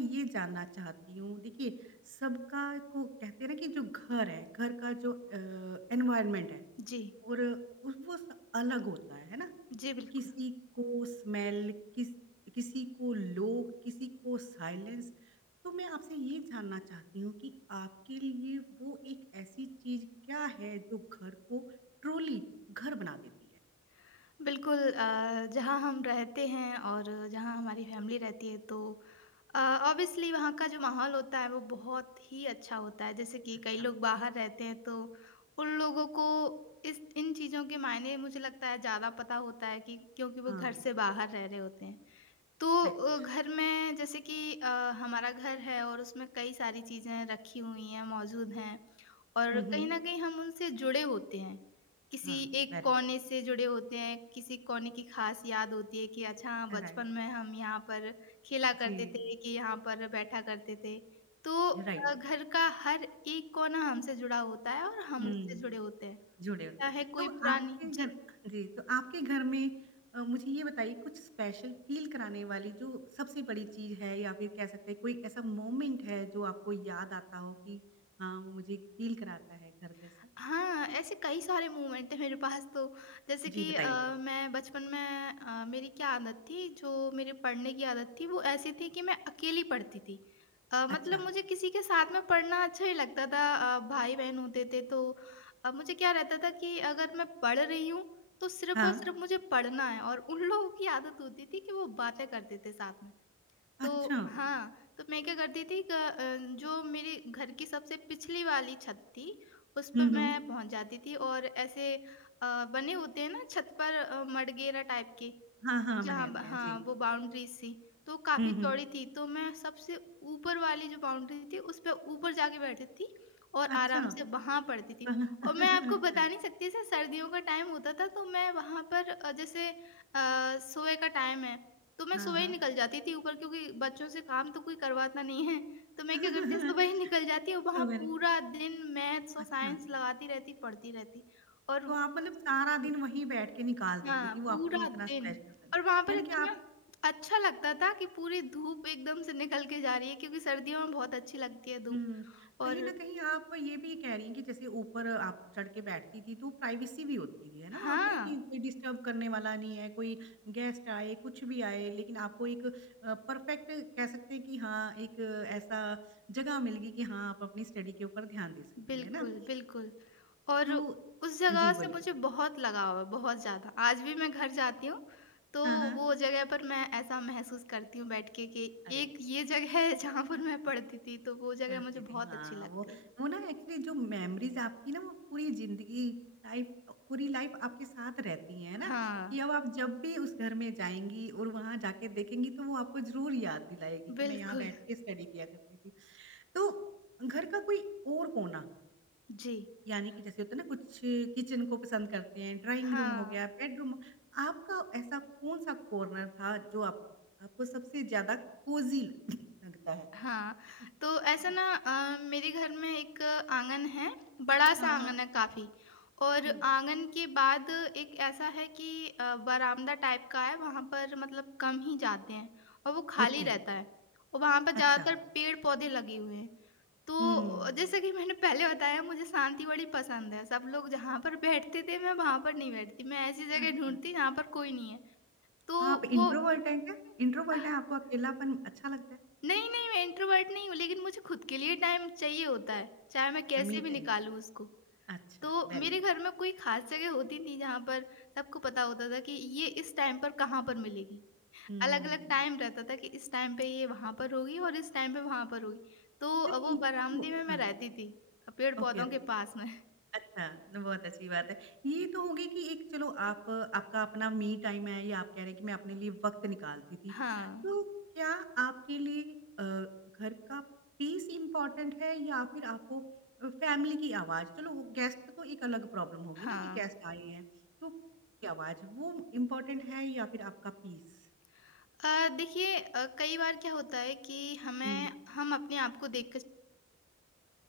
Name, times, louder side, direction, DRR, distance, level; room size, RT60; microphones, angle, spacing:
voice 1, 0.0-1.7 2.2-6.6 7.2-8.2 8.5-9.5 10.1-12.1 12.6-15.0 15.6-21.6 22.0-22.4 22.8-23.2 40.5-40.8 49.5-49.9 52.2-52.4 52.7-52.8 56.7-57.0 58.9-59.1 61.7-62.0 65.2-65.7 66.4-66.7 67.2-68.1 68.4-69.7 70.1-77.8 78.2-80.1 83.5-84.0 91.1-91.2 98.7-99.0 103.8-104.3 109.9-110.3 115.6-116.8 118.4-118.8 123.7-124.2 125.1-126.0 132.1-132.5 136.1-136.7 137.7-138.1 139.6-139.8 141.9-145.4 145.6-145.7 146.1-146.5 151.9-152.2 152.6-166.0 166.3-168.6 168.9-169.3 170.7-170.9 171.5-171.9 175.6-176.0 178.9-179.0 181.7-181.8 182.1-186.1 186.4-186.7 187.1-188.9 189.3-195.6 196.0-196.8 197.2-198.6 199.9-206.9 207.4-208.4 208.7-210.1 210.8-210.9 214.8-215.1 216.5-216.6 223.2-223.5 225.0-225.1 227.2-227.7 233.6-234.0 235.8-239.2 243.6-244.1 245.1-245.9 251.7-252.4 256.6-256.8 257.1-257.7 258.8-259.1 260.1-267.9 268.2-269.9 270.2-270.6 271.0-273.0 273.4-277.4 277.8-277.9 278.4-281.0 284.8-285.1, right 2 dB, 70° right, 11 dB, 1.7 m, -37 dB
voice 2, 9.7-10.1 24.4-28.9 29.5-32.0 32.3-36.5 36.8-42.0 42.6-48.8 49.4-51.6 52.1-58.1 58.4-61.0 61.4-66.2 66.8-68.1 80.4-90.2 90.7-98.0 98.4-103.1 103.8-104.7 105.0-109.3 109.8-115.3 116.0-117.7 118.1-123.1 123.5-124.8 125.4-131.6 132.0-135.6 136.0-141.1 141.7-142.0 142.8-142.9 144.0-145.3 145.7-146.6 147.0-152.0 152.6-152.9 157.7-158.3 168.8-169.9 170.5-170.8 171.2-175.0 175.5-183.0 188.8-189.4 194.1-194.7 199.3-199.7 202.8-203.4 210.1-222.5 222.8-223.9 224.3-226.5 227.1-235.0 235.7-236.3 237.5-237.6 239.4-244.7 245.4-248.0 248.4-251.2 251.5-255.8 256.2-258.1 258.6-259.8 267.1-267.6 276.4-276.8 282.0-286.4, left 5 dB, 80° left, 15 dB, 1.1 m, -34 dB
30.0 x 14.5 x 7.1 m, 0.91 s
head